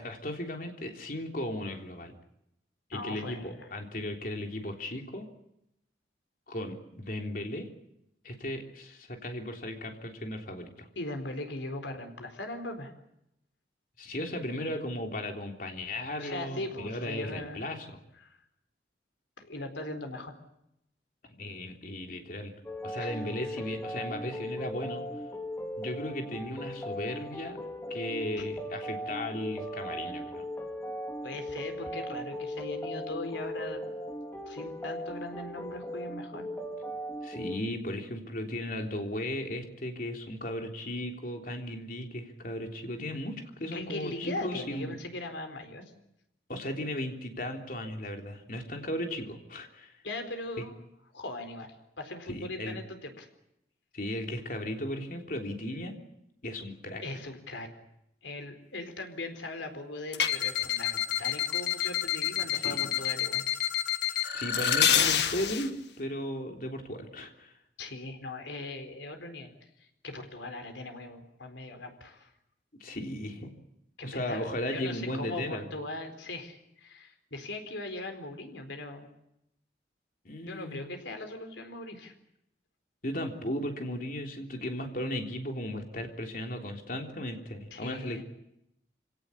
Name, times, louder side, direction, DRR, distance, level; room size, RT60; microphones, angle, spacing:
voice 1, 0.0-2.1 2.9-5.3 6.5-7.7 8.2-10.9 14.0-18.0 21.4-22.5 22.8-25.0 25.8-27.6 27.9-30.4 37.2-45.0 46.5-49.9 50.6-50.7 52.3-52.8 53.9-56.0 56.4-57.0 62.6-62.9 64.3-67.5 72.8-73.6 74.0-75.6 80.3-80.9 83.0-88.2, left 1 dB, 50° left, 3 dB, 3.5 m, -36 dB
voice 2, 2.9-3.7 11.0-12.9 16.2-17.6 18.2-18.4 19.4-20.3 23.0-23.1 31.2-33.8 34.5-36.5 43.7-45.9 50.0-50.8 51.1-53.3 57.0-57.7 58.2-63.4 64.0-64.3 67.8-69.5 70.0-72.3 74.0-79.1 80.5-82.1 87.7-88.2, left 2 dB, 90° left, 6 dB, 4.3 m, -39 dB
sound 1, 22.6-37.6, equal, 10° left, 2.5 m, -38 dB
sound 2, 60.1-65.7, left 10 dB, 75° left, 1.7 m, -28 dB
27.0 x 17.5 x 8.6 m, 0.82 s
head